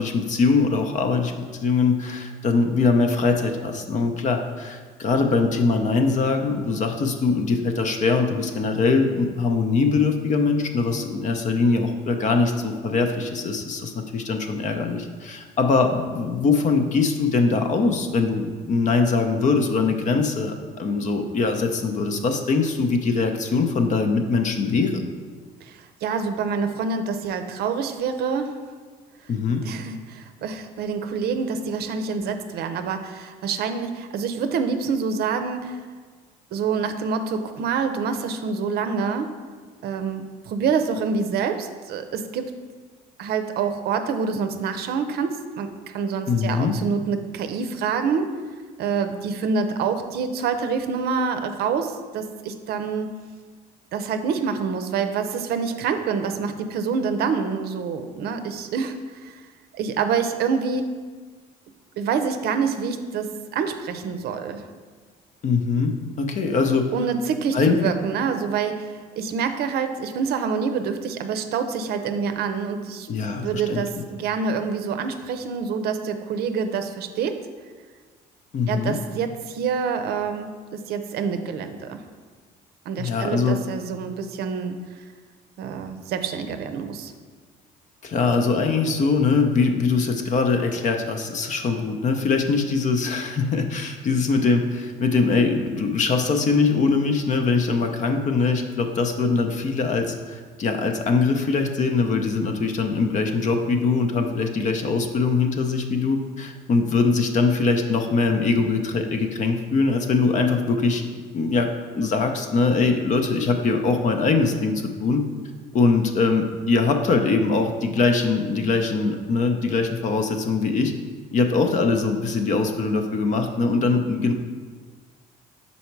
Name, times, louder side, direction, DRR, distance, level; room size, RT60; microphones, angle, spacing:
voice 1, 0.0-25.0 29.3-29.6 46.3-46.8 65.4-65.9 66.2-66.9 67.5-67.9 73.1-73.8 78.5-79.0 83.0-83.6 88.0-111.0 111.3-111.7 111.9-115.2 115.7-120.9 121.3-124.3, left 4 dB, 45° left, 5 dB, 0.7 m, -22 dB
voice 2, 25.6-28.6 29.6-35.8 36.5-39.3 39.8-42.6 43.2-48.3 48.8-53.1 53.9-59.4 59.7-61.0 62.0-64.6 66.9-77.4 78.7-82.0 82.9-84.8 85.6-87.1, right 5 dB, 70° right, 8 dB, 0.6 m, -26 dB
5.6 x 4.2 x 4.5 m, 1.5 s
cardioid pair, 110°, 17 cm